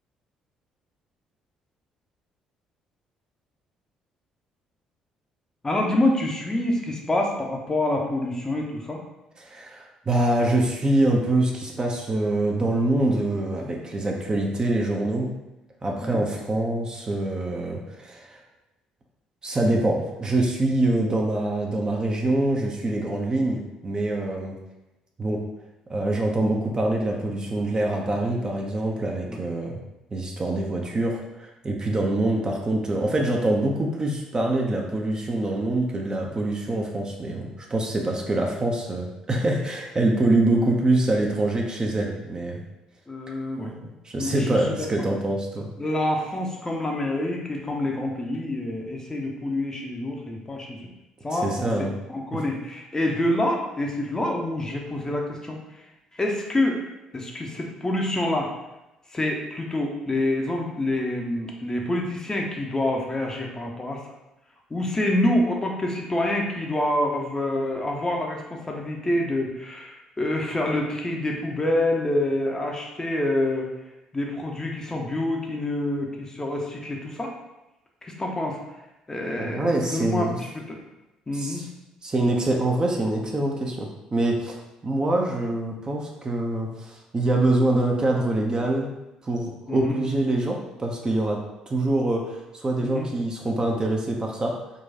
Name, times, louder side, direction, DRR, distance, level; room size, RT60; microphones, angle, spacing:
voice 1, 5.6-9.0 16.0-16.2 29.3-29.4 43.1-43.7 44.2-44.9 45.8-50.9 51.2-55.6 56.1-56.8 57.1-58.5 59.1-64.0 64.7-73.7 74.1-77.3 78.0-78.6 79.1-80.8 81.3-81.6 89.7-90.0 92.8-93.1, left 1 dB, 20° left, 0 dB, 0.6 m, -27 dB
voice 2, 9.4-15.3 15.8-18.4 19.4-24.6 25.2-25.4 25.9-29.8 30.1-42.6 43.7-45.7 51.3-51.9 79.4-80.4 81.3-81.7 82.0-88.9 89.2-91.4 91.7-94.5, right 2 dB, 25° right, 0 dB, 0.6 m, -25 dB
3.9 x 2.3 x 2.7 m, 0.96 s
figure-of-eight pair, 45°, 3 cm